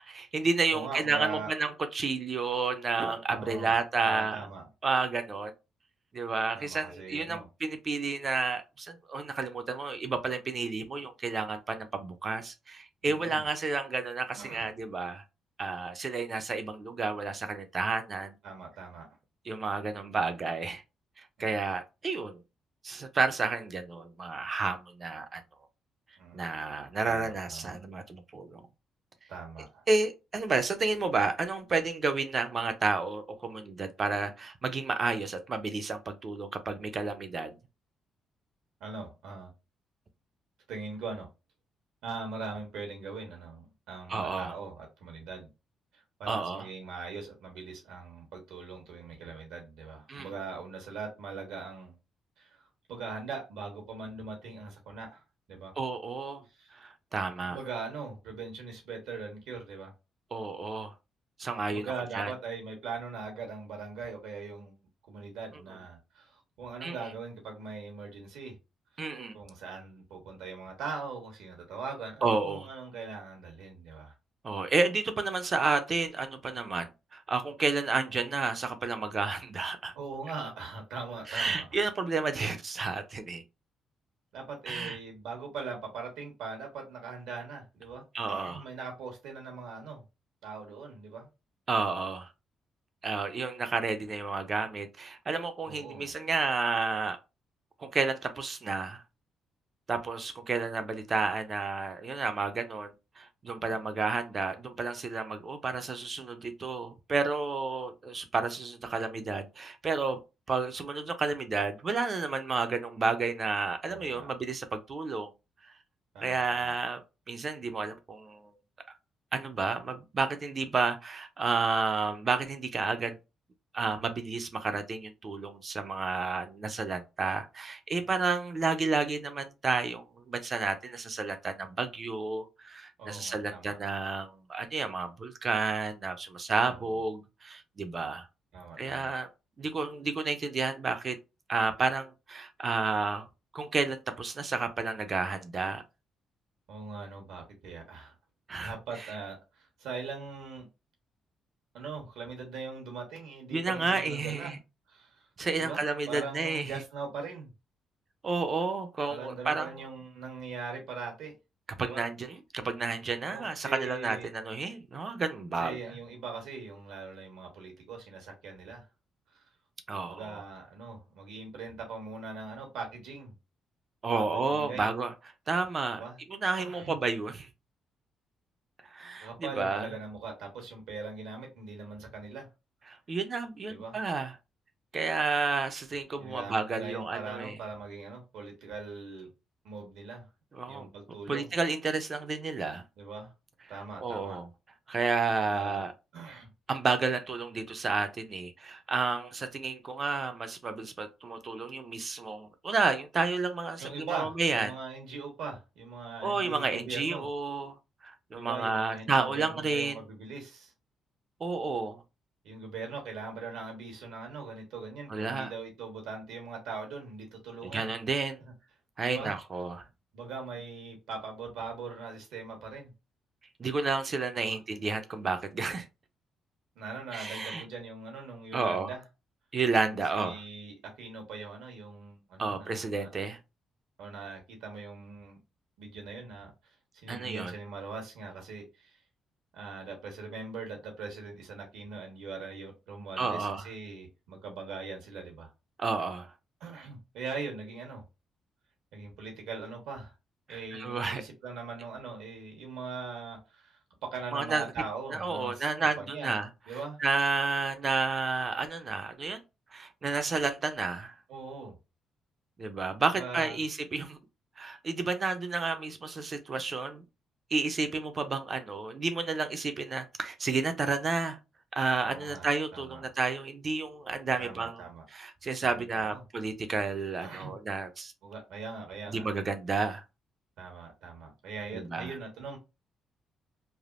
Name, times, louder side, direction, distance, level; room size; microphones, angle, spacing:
voice 1, 0.1-4.4 4.8-5.5 6.1-15.2 15.6-18.3 19.5-20.8 21.2-22.4 22.8-25.4 26.3-28.6 29.9-37.6 44.1-44.5 46.3-46.7 50.1-50.3 55.8-56.4 56.7-57.6 60.3-60.9 61.4-62.3 66.8-66.9 69.0-69.3 72.2-72.7 74.4-79.9 81.3-83.4 84.7-85.0 88.1-88.6 91.7-92.3 93.0-97.2 97.8-99.0 99.9-110.2 110.5-115.3 115.6-115.7 116.2-117.0 117.3-118.5 118.9-119.0 119.3-123.2 123.7-138.3 138.8-139.3 139.6-141.2 141.5-143.3 143.5-145.8 148.5-149.1 153.5-154.6 155.4-156.8 158.2-159.7 161.8-165.8 169.9-170.4 174.0-175.1 175.5-176.0 176.3-177.5 178.9-179.9 182.9-184.3 184.9-187.6 190.5-190.9 191.3-192.8 194.0-194.5 194.9-195.9 196.7-204.7 206.2-207.8 208.0-210.0 211.4-212.0 215.1-215.5 217.6-218.4 219.0-219.9 223.6-225.9 227.1-227.6 228.5-228.9 229.5-230.4 232.4-233.4 237.1-237.5 243.2-243.6 245.8-246.3 250.5-251.2 254.3-254.6 255.1-256.5 257.0-259.4 259.7-261.2 262.6-264.2 264.6-267.0 267.5-271.4 271.7-274.8 275.1-278.1 279.1-280.0 281.7-282.1, right 4 dB, 40° right, 0.6 m, -31 dB
voice 2, 0.7-1.5 3.4-3.7 4.0-4.6 6.5-7.5 13.0-13.4 14.4-14.7 18.4-19.1 21.4-21.6 26.2-26.5 27.1-27.8 29.3-29.9 38.8-39.5 40.7-41.3 42.0-45.5 45.9-52.0 52.4-55.2 55.5-55.7 56.6-56.7 57.4-59.9 61.7-64.8 65.1-68.6 68.9-69.1 69.3-74.1 79.9-81.7 84.3-90.0 90.4-91.3 95.6-96.2 103.7-103.8 113.9-114.3 116.1-116.8 128.0-128.1 133.0-133.8 136.6-137.0 138.5-139.1 146.7-148.1 148.6-150.7 151.7-154.6 154.9-155.3 155.6-157.5 159.1-161.4 161.8-162.0 163.3-164.3 165.6-168.9 169.3-169.4 170.0-173.3 174.1-174.9 176.0-176.2 176.6-177.0 179.2-182.5 183.7-184.0 186.2-189.3 189.6-190.2 190.7-191.5 193.0-193.3 193.7-194.4 195.5-195.8 196.1-196.5 203.8-207.2 208.3-210.7 212.4-217.9 219.0-219.4 220.1-222.9 224.4-224.6 226.7-229.0 229.8-233.1 234.0-235.4 235.8-239.0 239.5-245.5 246.6-248.0 248.9-250.1 250.5-256.3 256.7-257.0 261.3-261.8 263.1-263.6 272.1-273.1 274.4-275.0 275.6-276.2 277.2-277.5 278.2-279.3 280.6-282.6, right 4 dB, 85° right, 1.1 m, -41 dB
3.4 x 2.1 x 2.5 m
cardioid pair, 90°, 0 cm